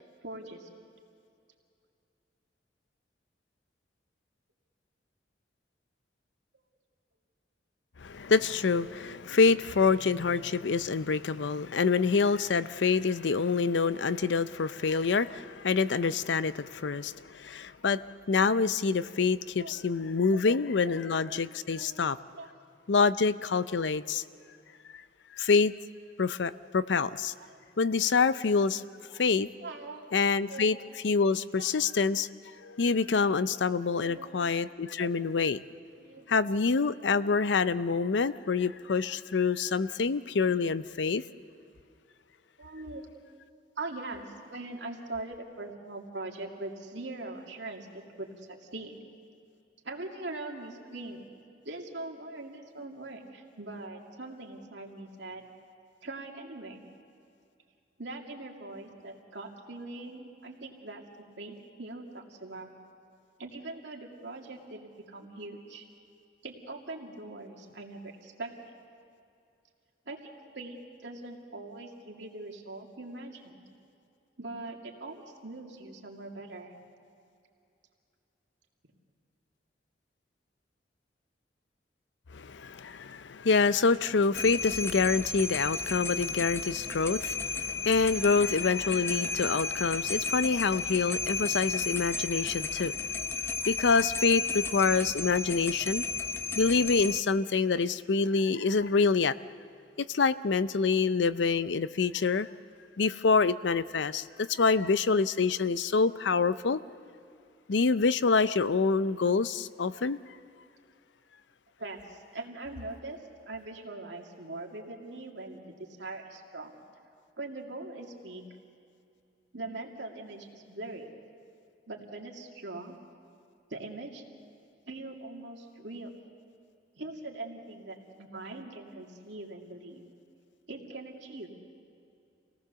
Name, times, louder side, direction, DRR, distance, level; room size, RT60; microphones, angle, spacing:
voice 1, 0.2-0.7 19.6-19.8 20.3-20.6 20.9-21.0 21.3-21.4 21.7-22.1 22.3-22.5 27.3-27.6 29.0-29.2 29.6-30.7 31.6-31.7 33.9-34.3 36.0-36.3 42.6-43.1 43.8-49.0 49.8-51.2 51.6-55.4 56.0-56.9 58.0-61.0 61.4-62.7 63.4-65.9 66.4-68.5 70.1-73.6 74.4-76.7 111.8-113.2 113.5-116.8 117.4-118.4 119.5-121.1 121.9-122.9 123.7-124.2 124.9-126.1 127.0-130.0 130.7-131.5, right 2 dB, 80° right, 1 dB, 2.5 m, -42 dB
voice 2, 8.0-18.0 18.3-22.2 22.9-24.2 25.4-25.7 26.2-27.3 27.8-28.8 29.2-29.5 30.1-30.8 31.0-32.3 32.6-35.6 36.3-41.2 82.3-93.0 93.6-96.0 96.6-99.3 100.0-102.5 103.0-106.8 107.7-110.2, left 4 dB, 80° left, 15 dB, 0.6 m, -26 dB
sound 1, 84.3-97.2, left 4 dB, 15° left, 0.6 m, -33 dB
27.5 x 18.0 x 6.8 m, 2.5 s
head